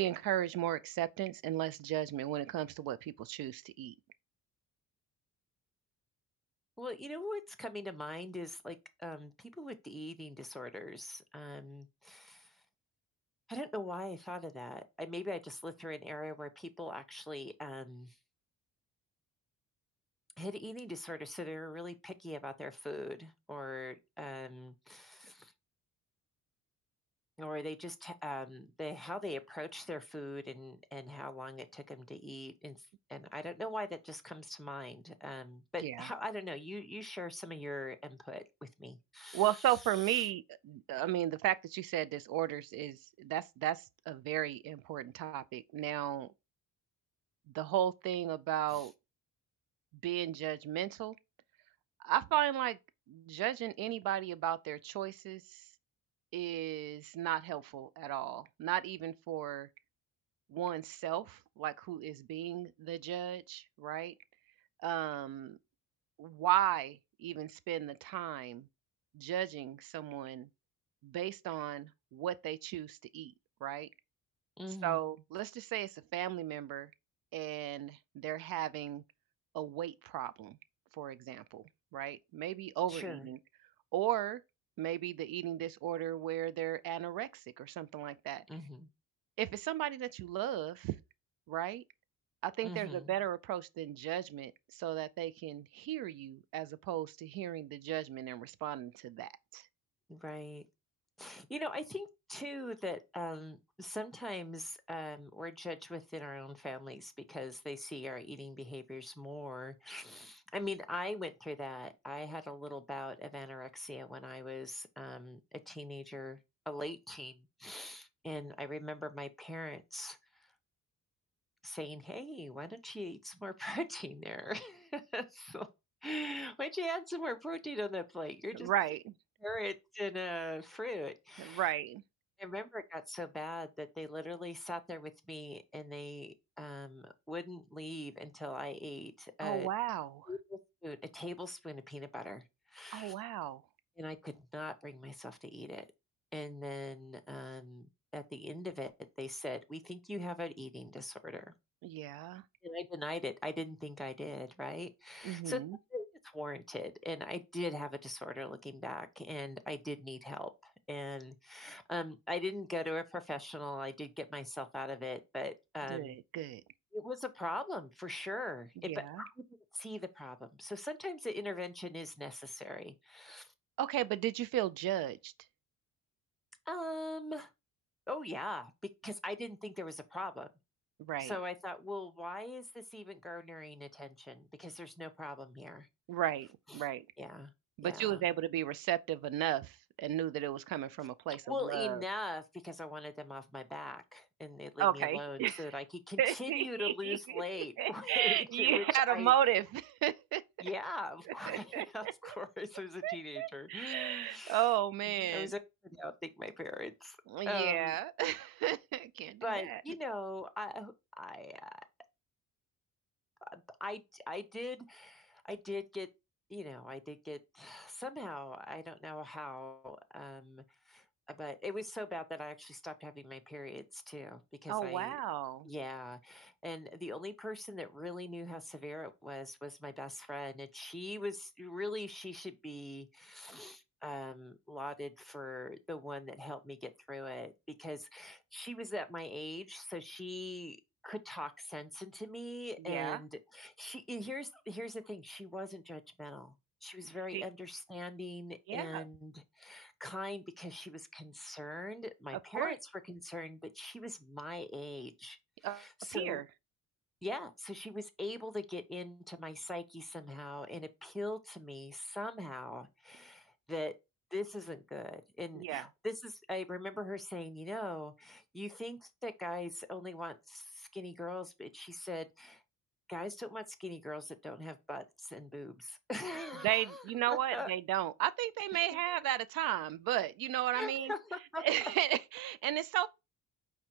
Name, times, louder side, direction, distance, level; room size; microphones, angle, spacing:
voice 1, 0.0-3.9 35.8-36.1 39.3-46.3 47.5-48.9 50.0-51.2 52.0-52.8 53.1-55.6 56.3-59.7 60.5-64.1 64.8-65.6 66.2-68.7 69.1-70.5 71.0-73.3 73.6-73.9 74.8-76.9 77.3-79.0 79.5-80.6 81.0-81.6 81.9-83.4 83.9-84.4 84.8-88.4 89.4-91.0 91.5-91.8 92.4-99.7 128.5-129.1 131.4-132.0 139.4-140.3 142.9-143.6 151.8-152.4 155.2-155.8 165.9-166.6 168.9-169.2 173.8-175.3 181.0-181.3 186.1-186.5 186.7-187.1 187.8-192.0 194.8-195.7 196.2-197.4 197.8-200.4 201.5-202.4 203.0-205.5 207.3-209.8 224.7-225.7 242.8-243.2 247.3-247.4 248.7-249.1 252.5-252.8 255.6-255.9 256.1-256.4 265.5-265.8 276.6-281.1 281.6-283.1, right 13 dB, 70° right, 0.5 m, -35 dB
voice 2, 6.8-12.5 13.5-18.1 20.4-25.5 27.4-32.8 33.1-39.8 40.1-40.3 48.7-48.9 74.6-75.1 82.9-83.3 88.5-88.9 92.6-93.1 100.1-100.6 101.2-116.4 116.7-120.2 121.6-125.7 126.0-128.7 129.4-131.7 132.4-139.7 140.3-142.4 142.7-143.2 144.0-145.8 146.3-148.9 149.2-151.5 152.6-155.6 155.9-166.2 166.9-168.9 169.2-169.3 169.7-173.5 176.7-177.5 178.1-178.7 179.0-180.5 181.2-185.9 186.7-186.8 187.2-187.5 187.8-188.3 191.4-199.3 200.6-204.7 205.2-207.2 207.5-208.0 209.4-211.8 213.5-216.1 216.5-225.2 225.6-237.5 237.8-240.8 241.0-255.4 255.7-256.4 257.2-263.9 264.3-272.6 273.1-277.7 278.9-279.0 280.7-281.6, left 1 dB, ahead, 0.6 m, -42 dB
4.9 x 2.3 x 4.3 m
cardioid pair, 95°, 36 cm